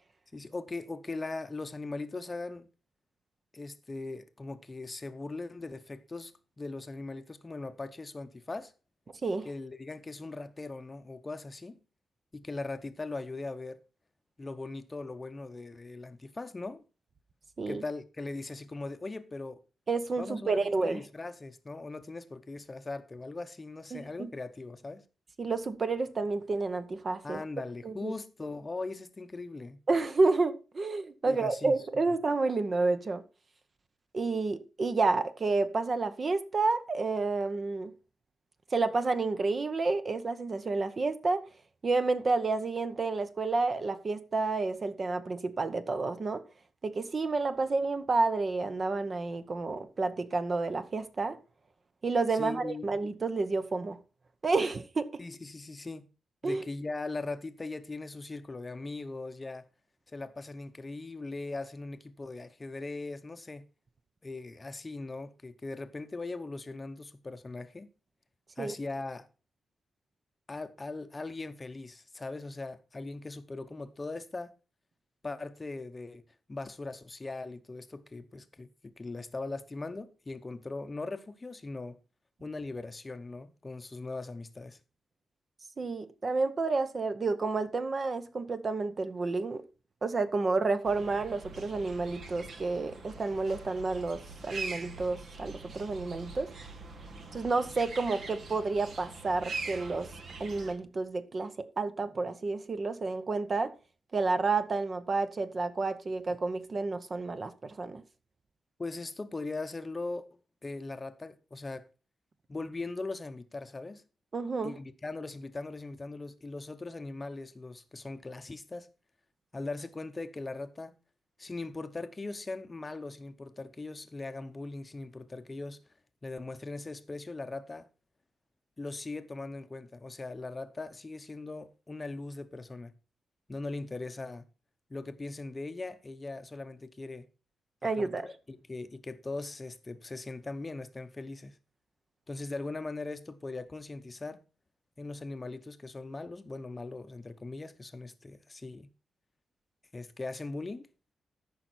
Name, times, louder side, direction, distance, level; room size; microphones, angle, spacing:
voice 1, 0.3-2.7 3.5-8.7 9.4-11.8 12.3-13.8 14.4-16.8 17.7-19.6 20.2-25.0 27.2-29.8 31.3-31.8 52.3-52.9 55.2-56.1 56.4-59.7 60.1-63.7 64.2-67.9 68.6-69.3 70.5-74.5 75.2-76.2 76.5-82.0 82.4-84.8 108.8-110.3 110.6-111.9 112.5-114.0 114.6-118.9 119.5-120.9 121.4-125.8 126.2-127.9 128.8-132.9 133.5-134.5 134.9-137.3 138.0-141.6 142.3-144.4 145.0-148.9 149.9-150.8, left 3 dB, 25° left, 0.8 m, -40 dB
voice 2, 19.9-21.0 23.9-24.3 25.4-27.4 27.8-28.1 29.9-33.2 34.1-37.9 38.7-41.4 41.8-46.4 46.8-51.4 52.0-54.0 54.4-55.2 56.4-56.6 68.6-68.7 85.8-89.6 90.0-96.5 97.3-100.1 100.4-103.7 104.1-108.0 114.3-114.8 137.8-138.3, right 3 dB, 40° right, 0.8 m, -30 dB
sound 1, 90.8-100.7, right 3 dB, 70° right, 1.8 m, -43 dB
13.5 x 5.6 x 4.3 m
wide cardioid pair, 120°, 0 cm